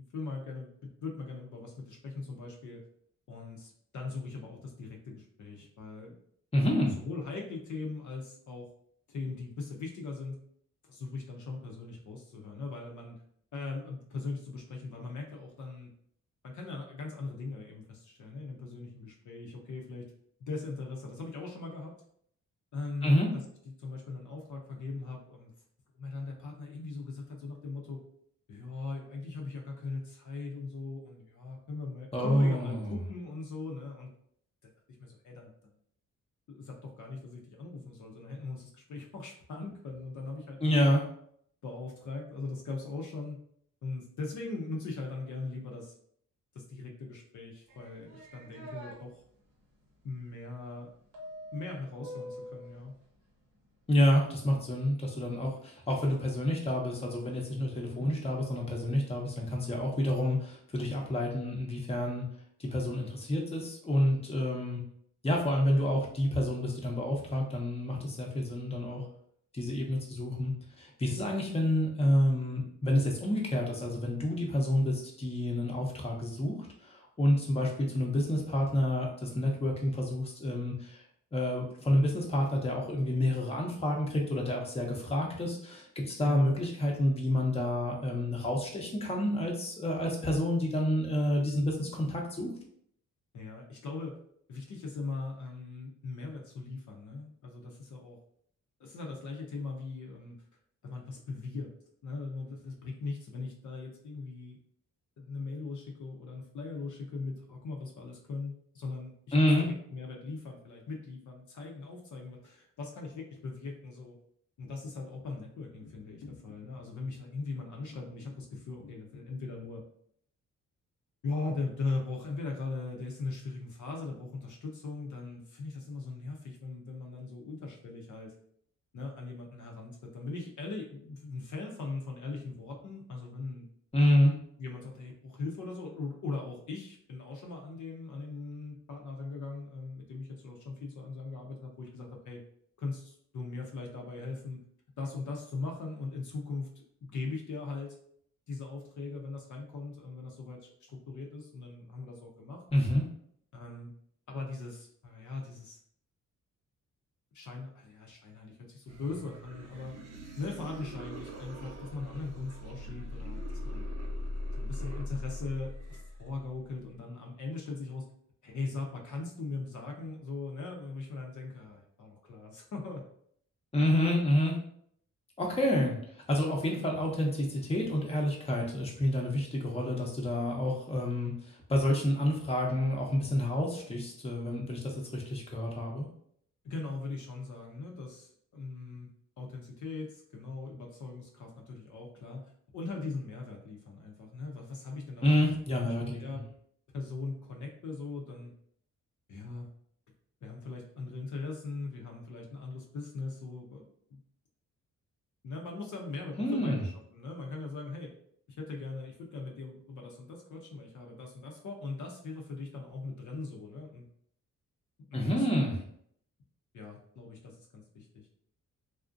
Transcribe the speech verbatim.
ich will mal gerne, würde mal gerne über was mit dir sprechen zum Beispiel. Und dann suche ich aber auch das direkte Gespräch, weil Mhm. sowohl heikle Themen als auch Themen, die ein bisschen wichtiger sind, versuche ich dann schon persönlich rauszuhören, ne? Weil man ähm, persönlich zu besprechen, weil man merkt ja auch dann, man kann ja ganz andere Dinge eben feststellen, ne, in dem persönlichen Gespräch. Okay, vielleicht Desinteresse, das habe ich auch schon mal gehabt, ähm, Mhm. dass ich die zum Beispiel einen Auftrag vergeben habe und wo mir dann der Partner irgendwie so gesagt hat, so nach dem Motto: „Ja, eigentlich habe ich ja gar keine Zeit und so und ja, können wir mal können wir ja mal Oh. gucken und so“, ne? Und da dachte ich mir so: „Ey, dann dann sag doch gar nicht, dass ich dich anrufen soll, sondern hätten wir uns das Gespräch auch sparen können.“ Und dann habe ich halt jemanden Ja. beauftragt. Also, das gab's auch schon. Und deswegen nutze ich halt dann gerne lieber das das direkte Gespräch, weil ich dann denke, auch mehr mehr heraushören zu können, ja. Ja, das macht Sinn, dass du dann auch auch wenn du persönlich da bist, also wenn du jetzt nicht nur telefonisch da bist, sondern persönlich da bist, dann kannst du ja auch wiederum für dich ableiten, inwiefern die Person interessiert ist. Und, ähm, ja, vor allem, wenn du auch die Person bist, die dann beauftragt, dann macht es sehr viel Sinn, dann auch diese Ebene zu suchen. Wie ist es eigentlich, wenn ähm, wenn es jetzt umgekehrt ist, also wenn du die Person bist, die einen Auftrag sucht und zum Beispiel zu einem Businesspartner das Networking versuchst, ähm äh, von 'nem Businesspartner, der auch irgendwie mehrere Anfragen kriegt oder der auch sehr gefragt ist. Gibt's da Mhm. Möglichkeiten, wie man da, ähm, rausstechen kann als äh, als Person, die dann, äh, diesen Business-Kontakt sucht? Ja, ich glaube, wichtig ist immer, ähm, 'n Mehrwert zu liefern, ne? Also, das ist ja auch das ist ja das gleiche Thema wie, ähm, wenn man was bewirbt, ne? Das das bringt nichts, wenn ich da jetzt irgendwie eine Mail losschicke oder einen Flyer losschicke mit: „Oh, guck mal, was wir alles können“, sondern ich muss Mhm. direkt 'n Mehrwert liefern, vielleicht mitliefern, zeigen, aufzeigen, wa was kann ich wirklich bewirken so. Und das ist halt auch beim Networking, finde ich, der Fall, ne? Also, wenn mich da irgendwie jemand anschreibt und ich habe das Gefühl, okay, der will entweder nur ja, der der braucht entweder gerade, der ist in 'ner schwierigen Phase, der braucht Unterstützung, dann finde ich das immer so nervig, wenn wenn man dann so unterschwellig halt, ne, an jemanden herantritt. Dann bin ich ehrlich 'n Fan von von ehrlichen Worten. Also, wenn Mhm. jemand sagt: „Hey, ich brauche Hilfe“ oder so, od oder auch ich bin auch schon mal an den an den Partner rangegangen, ähm, mit dem ich jetzt auch schon viel zu zusammengearbeitet habe, wo ich gesagt habe: „Ey, könntest du mir vielleicht dabei helfen, das und das zu machen und in Zukunft gebe ich dir halt diese Aufträge, wenn das reinkommt, ähm, wenn das soweit strukturiert ist.“ Und dann haben wir das auch gemacht. Mhm. Ähm, aber dieses äh, ja, dieses Schein ah, ja, scheinheilig hört sich so böse an, aber, ne, fadenscheinig einfach, dass man 'n anderen Grund vorschiebt oder dass man so 'n bisschen Interesse vorgaukelt und dann am Ende stellt sich raus: „Hey, sag mal, kannst du mir sagen“ so, ne? Wo ich mir dann denke: „Ah, war doch klar“, so. Mhm, mhm. Okay. Also, auf jeden Fall Authentizität und Ehrlichkeit, äh, spielen da 'ne wichtige Rolle, dass du da auch, ähm, bei solchen Anfragen auch 'n bisschen herausstichst, äh, wenn wenn ich das jetzt richtig gehört habe. Genau, würde ich schon sagen, ne, dass, hm, Authentizität, genau, Überzeugungskraft natürlich auch, klar. Und halt diesen Mehrwert liefern einfach, ne? Was was habe ich denn davon? Mhm. Wenn ich Ja, mich Mehrwert mit der liefern. Person connecte so, dann ja, wir haben vielleicht andere Interessen, wir haben vielleicht 'n anderes Business so, w ne, man muss ja 'n Mehrwert auch für beide Hm. schaffen, ne? Man kann ja sagen: „Hey, ich hätte gerne ich würde gerne mit dir über das und das quatschen, weil ich habe das und das vor und das wäre für dich dann auch mit drin so“, ne? Und und Mhm. ja, glaube ich, das ist ganz wichtig.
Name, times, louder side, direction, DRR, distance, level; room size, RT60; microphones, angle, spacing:
voice 1, 0.1-2.8 3.3-6.2 6.8-8.7 9.1-10.4 10.9-13.2 13.5-15.9 16.4-20.1 20.4-22.0 22.7-23.4 23.8-25.5 26.0-28.0 28.5-34.1 35.0-35.5 36.5-41.0 41.6-43.4 43.8-45.9 46.7-49.2 50.0-50.9 51.5-52.9 57.9-58.1 86.2-86.5 93.3-94.2 94.5-98.2 98.8-100.4 100.8-101.7 102.0-104.6 105.2-114.2 114.6-119.9 121.2-128.3 128.9-133.7 134.6-142.4 142.8-144.6 145.0-146.7 147.0-148.0 148.5-152.6 153.5-153.9 154.3-155.8 157.3-159.9 160.4-163.8 164.6-168.0 168.4-173.0 186.6-189.1 189.4-195.5 195.8-196.4 196.9-198.5 199.3-199.7 200.4-204.2 205.4-208.1 208.6-214.0 215.1-215.5 216.7-218.3, left 3 dB, 60° left, 1 dB, 0.6 m, -40 dB
voice 2, 6.5-6.9 23.0-23.3 32.1-32.9 40.6-41.0 53.9-62.2 62.6-64.8 65.2-69.1 69.5-76.6 76.8-81.0 81.3-92.5 109.3-109.7 133.9-134.3 152.7-153.0 173.7-174.6 175.4-176.0 176.3-186.0 195.2-196.4 206.4-206.8 215.1-215.8, left 1 dB, 20° left, 0 dB, 0.7 m, -29 dB
sound 1, 47.7-49.0 51.1-52.8, equal, 90° right, 0.7 m, -45 dB
sound 2, 158.9-166.9, left 1 dB, 50° right, 0.6 m, -40 dB
2.5 x 2.1 x 2.4 m, 0.65 s
cardioid pair, 65°, 33 cm